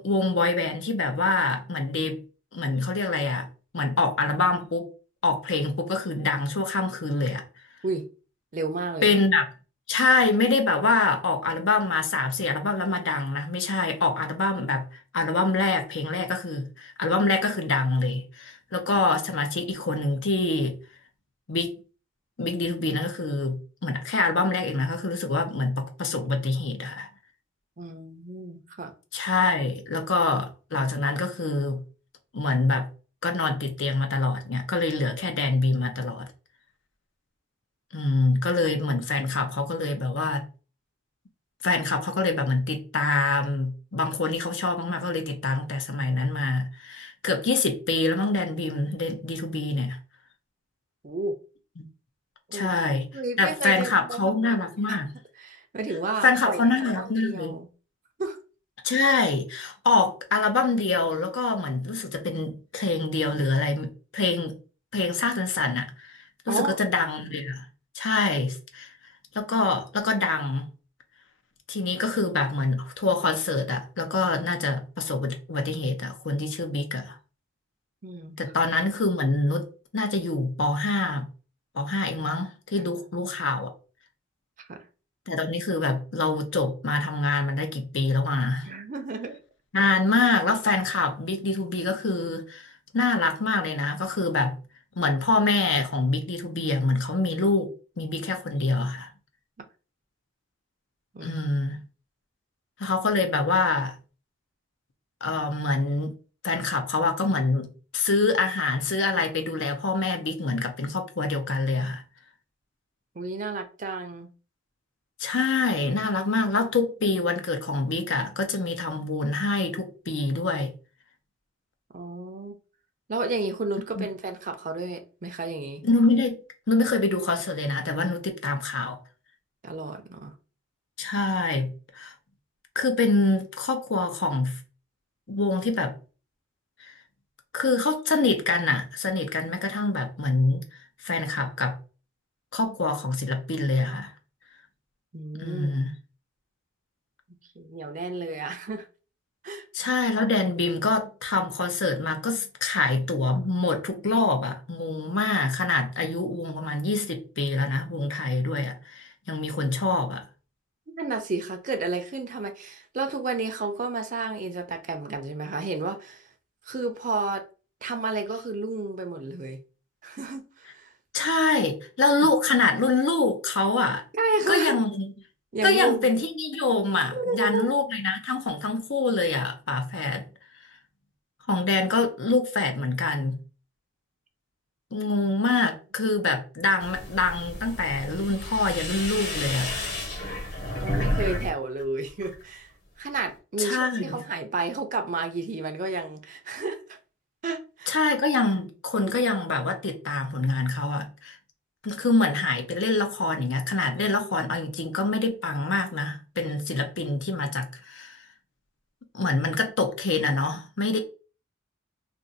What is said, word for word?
วงบอยแบนด์ที่แบบว่าเหมือนเดบเหมือนเขาเรียกอะไรอ่ะเหมือนออกอัลบั้มปุ๊บออกเพลงปุ๊บก็คือดังชั่วข้ามคืนเลยอ่ะอุ้ยเร็วมากเลยเนาะเป็นแบบใช่ไม่ได้แบบว่าออกอัลบั้มมาสามสี่อัลบั้มแล้วมาดังนะไม่ใช่ออกอัลบั้มแบบอัลบั้มแรกเพลงแรกก็คืออัลบั้มแรกก็คือดังเลยแล้วก็สมาชิกอีกคนหนึ่งที่บิ๊กบิ๊กดีทูบีนั่นก็คือเหมือนแค่อัลบั้มแรกเองนะก็คือรู้สึกว่าเหมือนประประสบอุบัติเหตุอะค่ะ อืมค่ะใช่แล้วก็หลังจากนั้นก็คือเหมือนแบบก็นอนติดเตียงมาตลอดเนี่ยก็เลยเหลือแค่แดนบีมมาตลอดอืมก็เลยเหมือนแฟนคลับเขาก็เลยแบบว่าแฟนคลับเขาก็เลยแบบเหมือนติดตามบางคนที่เขาชอบมากๆก็เลยติดตามตั้งแต่สมัยนั้นมาเกือบยี่สิบปีแล้วมั้งแดนบีมดีทูบีเนี่ยโอ้อืใช่มเคยแต่ไม่เคแฟนคลับยได้ยินเขาเขาน่ามาก่อนเลย รักมาก หมายถึงว่าแฟนคลับเขาน่าปล่อยแค่อัลรักบั้มเดียวมากเลย ใช่ออกอัลบั้มเดียวแล้วก็เหมือนรู้สึกจะเป็นเพลงเดียวหรืออะไรเพลงเพลงซากสันๆอะอ๋รู้อสึกก็จะดังเลยอะใช่แล้วก็แล้วก็ดังทีนี้ก็คือแบบเหมือนทัวร์คอนเสิร์ตอะแล้วก็น่าจะประสบอุบัติเหตุอะคนที่ชื่อบิ๊กอะอืมแต่ตอนนั้นคือเหมือนนุชน่าจะอยู่ปห้าปห้าเองมั้งที่ดูรู้ข่าวอะค่ะ แต่ตอนนี้คือแบบเราจบมาทำงานมันได้กี่ปีแล้วอะ นานมากแล้วแฟนคลับ Big ดี ทู บี ก็คือน่ารักมากเลยนะก็คือแบบเหมือนพ่อแม่ของ Big ดี ทู บี อ่ะเหมือนเขามีลูกมีบิ๊กแค่คนเดียวอะค่ะอือืมมแล้วเขาก็เลยแบบว่าเออเหมือนแฟนคลับเขาว่าก็เหมือนซื้ออาหารซื้ออะไรไปดูแลพ่อแม่บิ๊กเหมือนกับเป็นครอบครัวเดียวกันเลยอะค่ะ อุ๊ยน่ารักจังใช่น่ารักมากแล้วทุกปีวันเกิดของบิ๊กอ่ะก็จะมีทำบุญให้ทุกปีด้วยอ๋อแล้วอย่างนี้คุณนุชก็เป็นแฟนคลับเขาด้วยไหมคะอย่างนี้นุ้ไม่ได้นุ้ไม่เคยไปดูคอนเสิร์ตเลยนะแต่ว่านุ้ติดตามข่าว ตลอดเนาะใช่ คือเป็นครอบครัวของวงที่แบบ คือเขาสนิทกันอะสนิทกันแม้กระทั่งแบบเหมือนแฟนคลับกับครอบครัวของศิลปินเลยอะค่ะอือืมมโอเคเหนียวแน่นเลยอะ ใช่แล้วแดนบิมก็ทำคอนเสิร์ตมาก็ขายตั๋วหมดทุกรอบอะงงมากขนาดอายุวงประมาณยี่สิบปีแล้วนะวงไทยด้วยอะยังมีคนชอบอะนั่นน่ะสิคะเกิดอะไรขึ้นทำไมแล้วทุกวันนี้เขาก็มาสร้างอินสตาแกรมกันใช่ไหมคะเห็นว่าคือพอทำอะไรก็คือรุ่งไปหมดเลย ใช่แล้วลูกขนาดรุ่นลูกเขาอ่ะใช่ค่ะก็ยังก็ยังยังรุ่งเป็นที่นิยมอ่ะยันลูกเลยนะทั้งของทั้งคู่เลยอ่ะฝาแฝดของแดนก็ลูกแฝดเหมือนกันงงมากคือแบบดังดังตั้งแต่รุ่นพ่อยันรุ่นลูกเลยอ่ะไม่เคยแผ่วเลยขนาดมีใช่ช่วงที่เขาหายไปเขากลับมากี่ทีมันก็ยัง ใช่ก็ยังคนก็ยังแบบว่าติดตามผลงานเขาอ่ะคือเหมือนหายไปเล่นละครอย่างเงี้ยขนาดเล่นละครเอาจริงๆก็ไม่ได้ปังมากนะเป็นศิลปินที่มาจากเหมือนมันก็ตกเทรนด์อะเนาะไม่ได้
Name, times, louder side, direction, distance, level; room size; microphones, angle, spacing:
voice 1, 0.0-2.2 2.5-3.5 3.7-4.9 5.2-7.4 9.0-9.4 9.9-14.9 15.1-20.7 21.5-21.7 22.4-27.1 29.1-31.8 32.3-32.9 33.2-36.3 37.9-40.5 41.6-50.0 51.8-51.9 52.5-53.1 53.4-55.1 56.2-57.5 58.8-64.5 64.9-66.1 66.5-67.6 67.9-68.9 69.3-70.7 71.7-77.2 78.4-79.7 79.9-81.3 81.7-83.7 85.3-88.7 89.7-94.6 95.0-97.7 98.0-99.1 101.2-101.8 102.8-103.9 105.2-106.1 106.4-107.7 107.9-112.0 115.2-120.7 124.0-124.1 125.8-126.4 126.7-129.0 131.0-132.1 132.8-134.6 135.3-135.9 136.8-136.9 137.5-140.6 141.0-141.8 142.5-144.1 145.4-145.9 149.7-160.3 171.1-174.0 174.5-175.1 175.6-180.2 181.5-183.4 184.9-189.8 193.6-194.2 197.9-201.4 201.8-208.2 209.1-211.0, left 3 dB, 70° left, 0.7 m, -25 dB
voice 2, 8.5-9.1 27.8-28.9 51.0-51.4 52.5-55.0 55.4-56.6 56.9-57.7 58.2-58.4 66.5-66.8 78.0-78.4 82.8-82.9 84.7-84.9 88.6-89.4 99.6-99.7 101.1-101.4 113.2-114.3 121.9-122.6 123.1-125.8 129.6-130.3 145.1-145.7 147.6-148.9 149.4-149.6 161.0-166.3 166.6-167.4 167.8-169.6 170.0-170.9 174.1-174.7 175.5-176.2 177.1-177.7 190.8-192.7 193.0-197.0 197.4-197.9, right 3 dB, 40° right, 0.5 m, -31 dB
sound 1, 186.8-191.5 191.8-192.4, left 1 dB, 55° left, 1.2 m, -31 dB
2.6 x 2.5 x 3.9 m
head